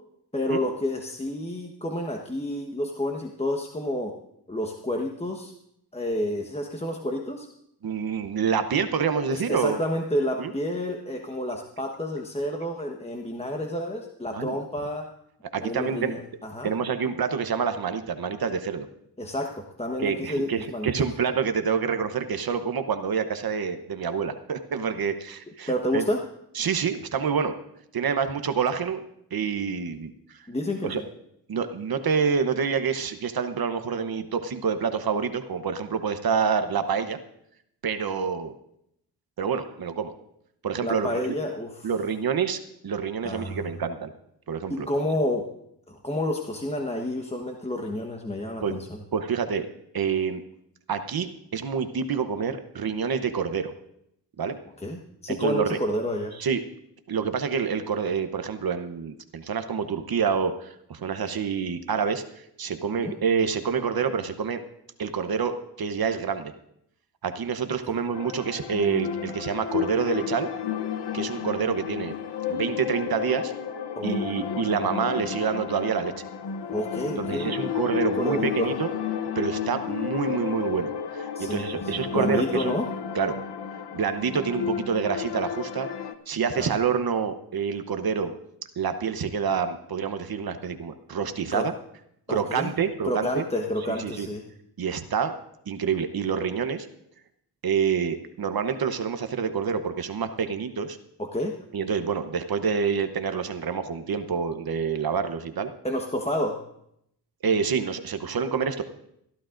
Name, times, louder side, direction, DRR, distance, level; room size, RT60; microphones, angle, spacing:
voice 1, 0.3-4.1 4.5-5.5 5.9-7.5 9.3-15.1 15.6-16.7 19.2-21.1 25.7-26.2 30.5-31.0 40.8-41.9 43.2-43.7 44.7-45.5 45.9-49.0 54.8-56.3 63.0-63.1 67.8-67.9 73.9-74.4 76.7-77.6 78.2-78.7 81.3-82.9 86.5-86.7 91.5-91.6 92.3-92.7 93.0-94.5 101.2-101.5 105.8-106.6, left 1 dB, 15° left, 1 dB, 1.2 m, -29 dB
voice 2, 7.8-9.8 10.4-10.5 14.3-14.6 15.5-16.1 16.6-18.9 20.0-26.0 26.5-27.5 27.9-29.0 29.3-30.4 30.8-31.0 31.5-37.2 37.8-38.5 39.4-40.1 40.6-41.2 41.8-44.1 44.5-44.9 48.6-48.8 49.1-49.7 49.9-50.4 50.9-53.7 54.4-54.6 55.3-55.8 56.4-56.6 57.1-64.6 65.0-66.5 67.2-70.5 71.1-72.1 72.5-73.5 74.0-76.1 77.2-78.9 79.3-82.8 83.1-83.4 83.9-85.9 86.3-88.3 88.8-91.7 92.3-93.4 94.0-94.3 94.8-95.3 95.7-96.9 97.6-101.0 101.7-105.7 107.4-108.8, right 6 dB, 55° right, 8 dB, 1.0 m, -27 dB
sound 1, 68.1-86.1, left 8 dB, 70° left, 1.0 m, -32 dB
22.5 x 11.5 x 2.6 m, 0.74 s
cardioid pair, 60°, 42 cm